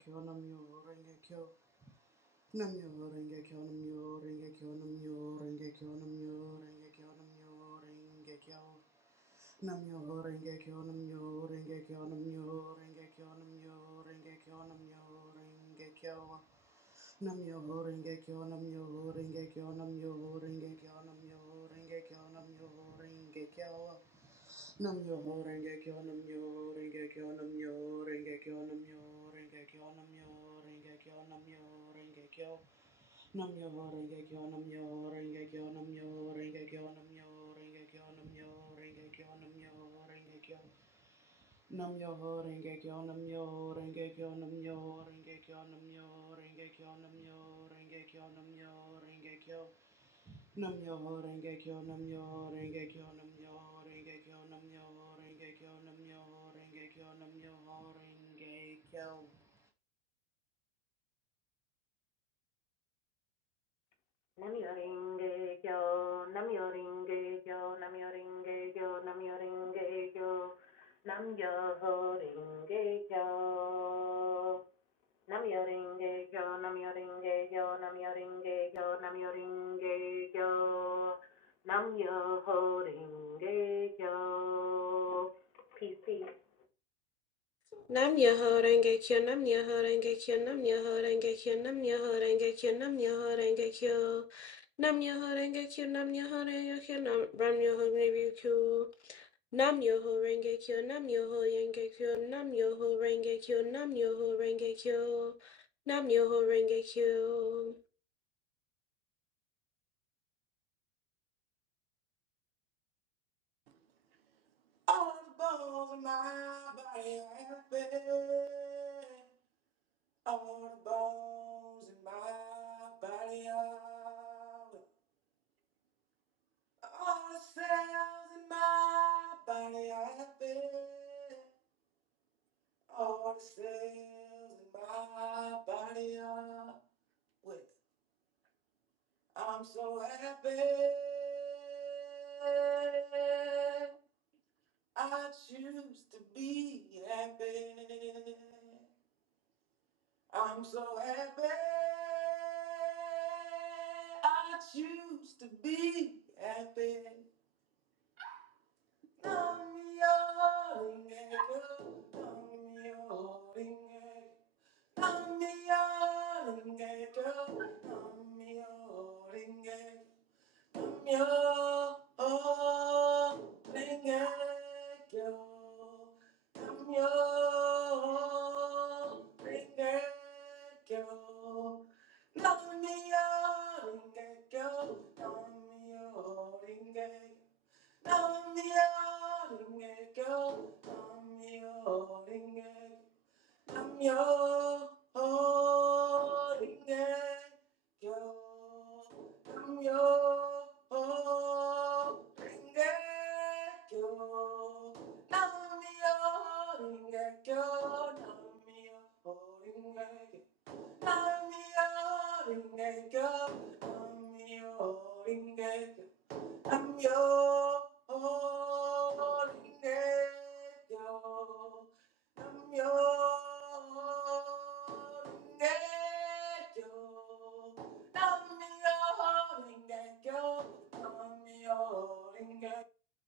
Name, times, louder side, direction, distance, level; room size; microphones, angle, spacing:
voice 1, 0.0-59.7, right 3 dB, 10° right, 0.5 m, -48 dB
voice 2, 64.4-74.6 75.3-81.2 81.6-85.3 85.7-86.3, left 5 dB, 45° left, 0.7 m, -37 dB
voice 3, 87.7-99.3 99.5-105.6 105.9-107.8, left 6 dB, 90° left, 0.6 m, -32 dB
voice 4, 114.9-119.3 120.3-124.8 126.8-131.5 132.9-136.8 137.4-137.6 139.4-144.0 145.0-148.9 150.3-157.3 158.2-158.5 159.2-164.3 165.0-170.0 170.7-176.2 176.5-187.4 188.0-193.0 193.7-197.6 198.0-210.3 210.7-221.9 222.4-232.8, right 8 dB, 65° right, 0.6 m, -37 dB
3.5 x 2.4 x 3.5 m
figure-of-eight pair, 90°, 32 cm